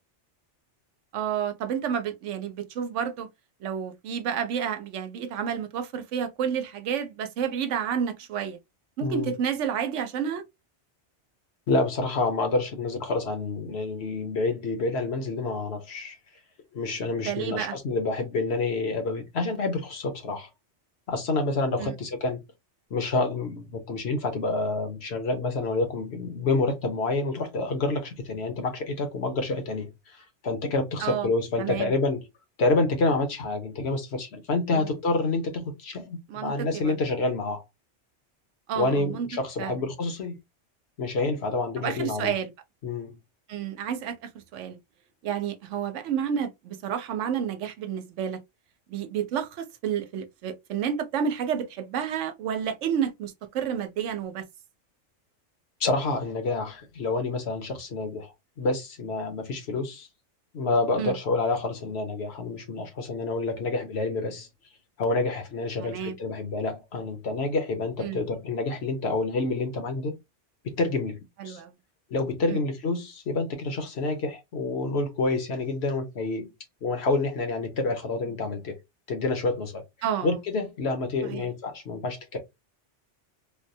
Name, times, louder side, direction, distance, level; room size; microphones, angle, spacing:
voice 1, 1.1-3.3 3.6-8.6 9.0-10.4 17.2-17.8 21.8-22.0 31.0-31.3 31.6-31.9 34.7-34.9 36.3-37.0 38.7-39.3 39.6-39.8 41.8-42.5 43.5-44.8 45.2-48.4 48.9-54.4 61.0-61.2 65.8-66.2 68.0-68.2 71.4-71.8 72.5-72.6 80.0-80.4 81.2-81.5, right 8 dB, 90° right, 1.0 m, -30 dB
voice 2, 9.0-9.3 11.7-16.2 16.7-20.5 21.1-22.4 22.9-32.2 32.6-37.6 38.8-40.4 41.0-42.3 42.8-43.2 55.8-58.3 58.6-60.1 60.5-64.5 65.0-70.1 70.6-71.2 71.4-71.6 72.1-76.5 76.8-78.8 79.1-79.8 80.2-82.4, left 3 dB, 65° left, 1.1 m, -28 dB
3.3 x 2.1 x 2.6 m
omnidirectional pair, 1.2 m